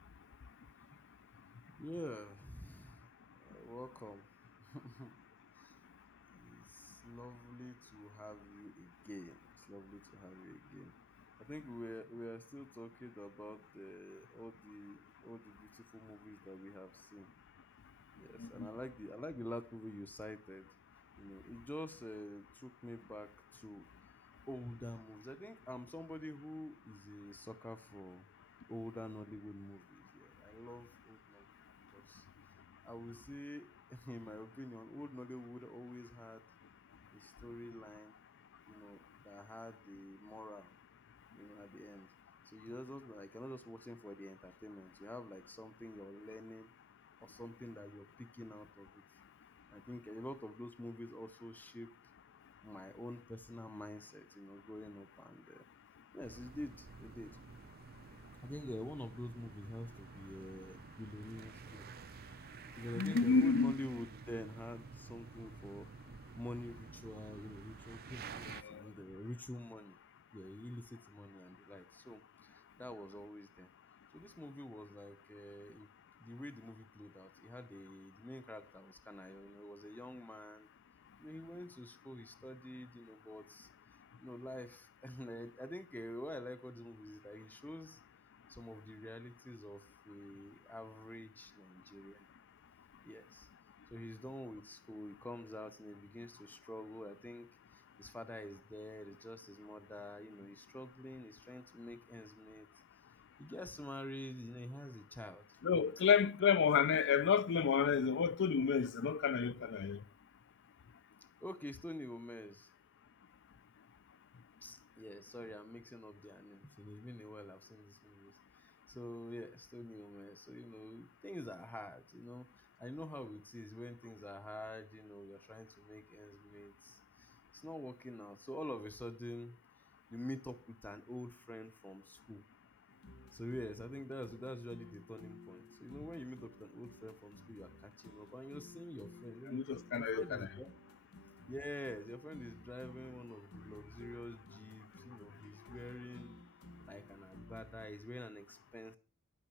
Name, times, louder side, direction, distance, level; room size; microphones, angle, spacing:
voice 1, 1.7-3.1 3.4-4.2 4.6-5.2 5.6-5.8 6.4-10.9 11.4-17.3 18.2-20.7 21.2-28.3 28.7-31.5 31.9-32.3 32.8-36.5 37.1-38.1 38.7-40.7 41.4-42.1 42.4-46.7 47.2-49.0 49.7-52.0 52.6-55.6 56.1-57.4 58.4-61.9 62.8-65.9 66.4-70.0 70.3-73.7 74.1-75.9 76.2-80.7 81.2-83.7 84.2-88.0 88.5-92.3 93.0-93.5 93.9-102.7 103.4-105.6 111.4-112.7 114.6-132.4 133.3-139.6 140.0-140.7 141.5-146.4 146.9-149.0, left 1 dB, 10° left, 0.6 m, -48 dB
sound 1, 56.2-68.6, right 5 dB, 45° right, 0.5 m, -52 dB
voice 2, 63.0-63.7 68.5-68.8 105.6-110.0 139.5-140.5, left 6 dB, 55° left, 0.4 m, -31 dB
sound 2, 132.9-147.9, left 2 dB, 90° left, 1.1 m, -57 dB
12.0 x 5.4 x 8.4 m
head